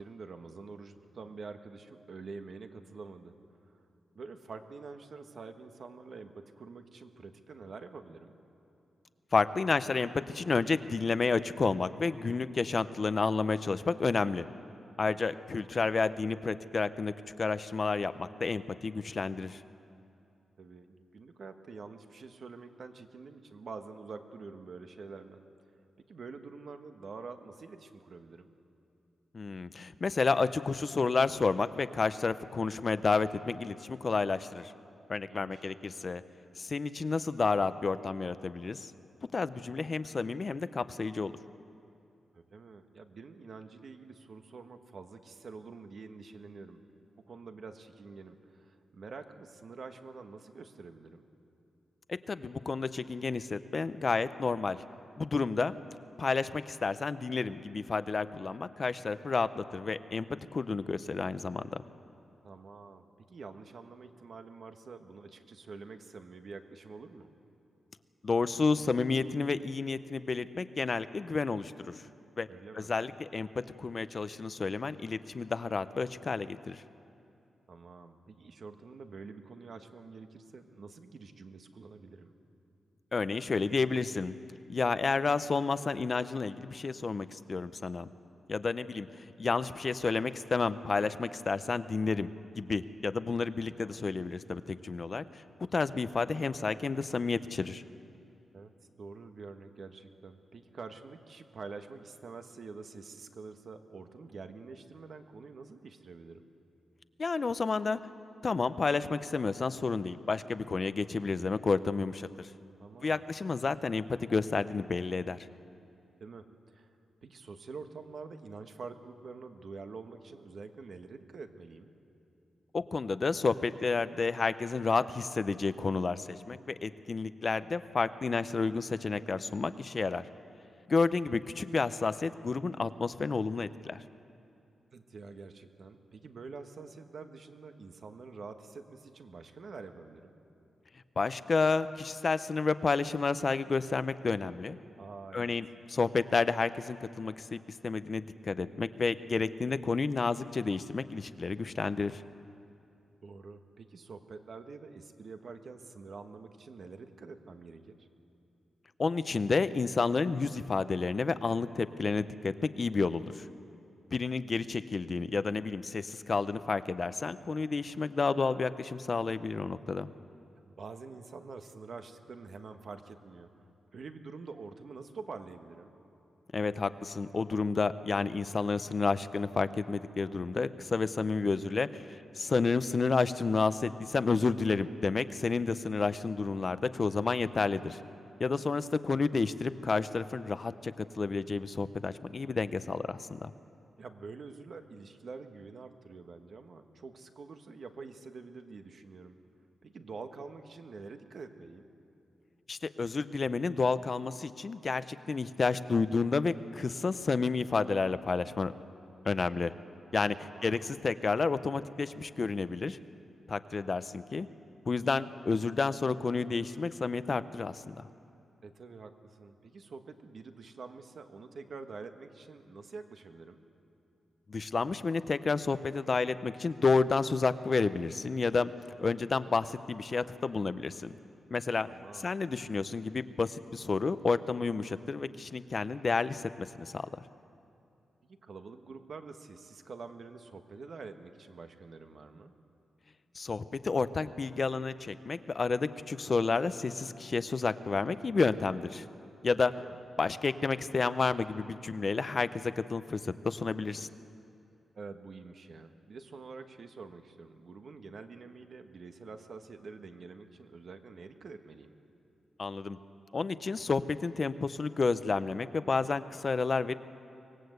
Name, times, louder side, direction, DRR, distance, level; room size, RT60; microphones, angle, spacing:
voice 1, 0.0-3.4 4.1-8.4 20.6-25.4 26.1-28.5 35.3-35.7 42.3-51.2 62.4-67.3 72.5-72.9 77.7-82.3 93.6-94.0 98.5-98.7 99.0-106.5 112.8-113.3 116.2-116.9 117.2-121.9 134.9-140.4 145.0-145.6 153.2-158.1 170.6-173.5 173.9-176.0 189.3-189.4 194.0-199.4 199.8-201.9 210.4-210.9 218.6-223.6 231.9-232.4 238.2-242.5 249.7-250.0 254.9-261.9, right 4 dB, 60° right, 7 dB, 1.5 m, -47 dB
voice 2, 9.3-14.5 15.0-19.6 29.3-34.7 35.1-36.2 36.6-38.9 39.3-41.3 52.1-54.8 55.2-55.7 56.2-61.8 68.2-71.9 72.4-72.5 72.8-76.8 83.1-84.4 84.7-88.1 88.5-92.3 92.6-95.4 95.7-97.8 107.2-108.0 108.4-112.5 113.0-115.4 122.7-130.2 130.9-134.0 141.2-144.8 145.3-152.2 159.0-163.5 164.1-170.1 176.5-188.0 188.4-193.5 202.7-208.7 209.2-209.7 210.1-213.0 213.5-214.5 214.9-218.1 224.5-228.7 229.0-231.1 231.5-231.9 232.2-237.1 243.3-249.0 249.4-249.7 250.2-254.1 262.6-263.0 263.3-266.9, left 4 dB, 40° left, 13 dB, 0.7 m, -30 dB
24.5 x 19.5 x 8.1 m, 2.7 s
wide cardioid pair, 110°, 0 cm